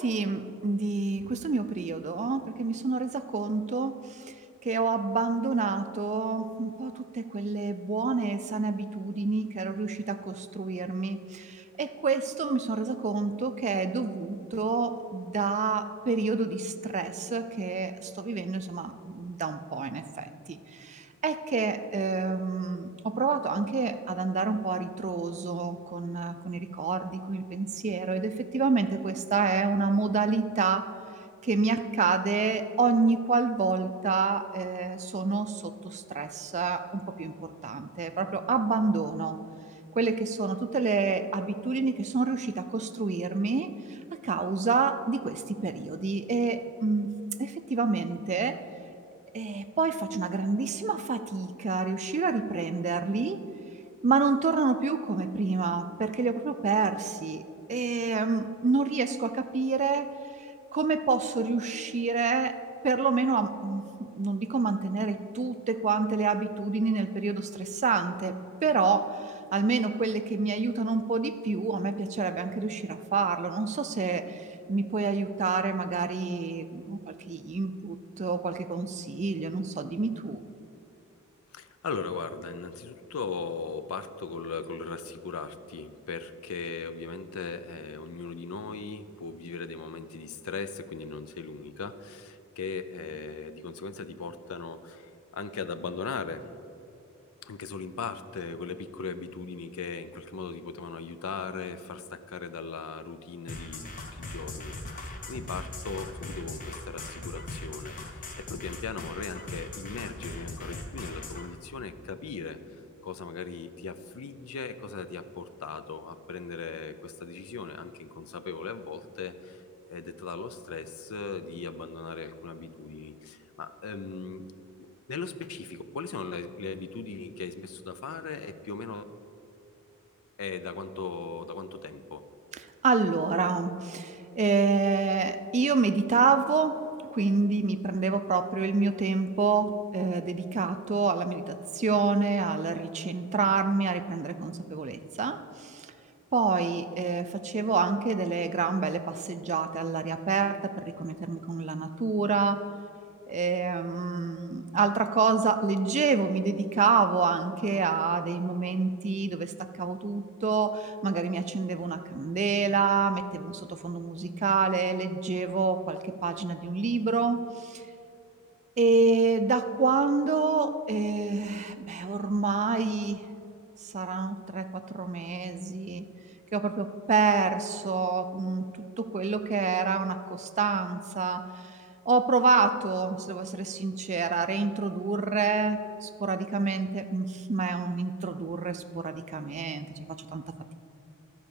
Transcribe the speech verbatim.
Sì, mhmm, di questo mio periodo, perché mi sono resa conto che ho abbandonato un po' tutte quelle buone e sane abitudini che ero riuscita a costruirmi e questo mi son resa conto che è dovuto da periodo di stress che sto vivendo, insomma, mhmm, da un po' in effetti. È che, ehm, ho provato anche ad andare un po' a ritroso con con i ricordi, con il pensiero ed effettivamente questa è una modalità che mi accade ogni qualvolta, ehm, sono sotto stress un po' più importante, proprio abbandono quelle che sono tutte le abitudini che son riuscita a costruirmi a causa di questi periodi e, mhmm, effettivamente, ehm, poi faccio una grandissima fatica a riuscire a riprenderli, ma non tornano più come prima, perché li ho proprio persi. Ehm, non riesco a capire come posso riuscire perlomeno a mhmm, non dico mantenere tutte quante le abitudini nel periodo stressante, però almeno quelle che mi aiutano un po' di più, a me piacerebbe anche riuscire a farlo. Non so se mi puoi aiutare magari con qualche input o qualche consiglio, non so, dimmi tu. Allora guarda, innanzitutto parto col col rassicurarti, perché ovviamente, ehm, ognuno di noi può vivere dei momenti di stress, e quindi non sei l'unica, che, ehm, di conseguenza ti portano anche ad abbandonare, anche solo in parte, quelle piccole abitudini che in qualche modo ti potevano aiutare e far staccare dalla routine di di tutti i giorni. Quindi parto subito con questa rassicurazione e poi pian piano vorrei anche immergermi ancora di più nella tua condizione e capire cosa magari ti affligge e cosa ti ha portato a prendere questa decisione, anche inconsapevole a volte, eh, dettata dallo stress, di abbandonare alcune abitudini. Ma ehm, nello specifico, quali sono le, le abitudini che hai smesso da fare e più o meno e da quanto, da quanto tempo? Allora, ehm, io meditavo, quindi mi prendevo proprio il mio tempo, ehm, dedicato alla meditazione, al ricentrarmi, a riprendere consapevolezza. Poi, ehm, facevo anche delle gran belle passeggiate all'aria aperta per riconnettermi con la natura. Ehm, altra cosa, leggevo, mi dedicavo anche a dei momenti dove staccavo tutto, magari mi accendevo una candela, mettevo un sottofondo musicale, leggevo qualche pagina di un libro. E da quando, ehm, beh, ormai saranno tre, quattro mesi che ho proprio perso, mhmm, tutto quello che era una costanza. Ho provato, se devo essere sincera, a reintrodurre sporadicamente, mhmm, ma è un introdurre sporadicamente, cioè faccio tanta fatica.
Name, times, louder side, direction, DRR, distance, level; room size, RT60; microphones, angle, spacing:
voice 1, 0.0-4.2 4.6-30.8 31.4-37.3 37.6-39.4 40.0-44.0 44.2-47.1 47.4-48.6 49.3-53.4 54.0-57.4 57.7-60.1 60.7-62.6 62.8-68.3 68.6-74.4 74.7-80.4 132.8-136.7 137.1-145.8 146.3-152.6 153.3-159.5 159.8-167.8 168.8-173.2 173.9-176.0 176.5-178.7 179.0-181.4 182.1-190.4, right 4 dB, 30° right, 10 dB, 0.4 m, -28 dB
voice 2, 81.5-96.5 97.4-119.6 119.9-124.5 124.8-129.0 130.4-132.2, left 5 dB, 70° left, 12 dB, 0.5 m, -38 dB
sound 1, 103.5-111.5, left 2 dB, 40° left, 0.9 m, -39 dB
13.0 x 4.5 x 6.9 m, 2.7 s
head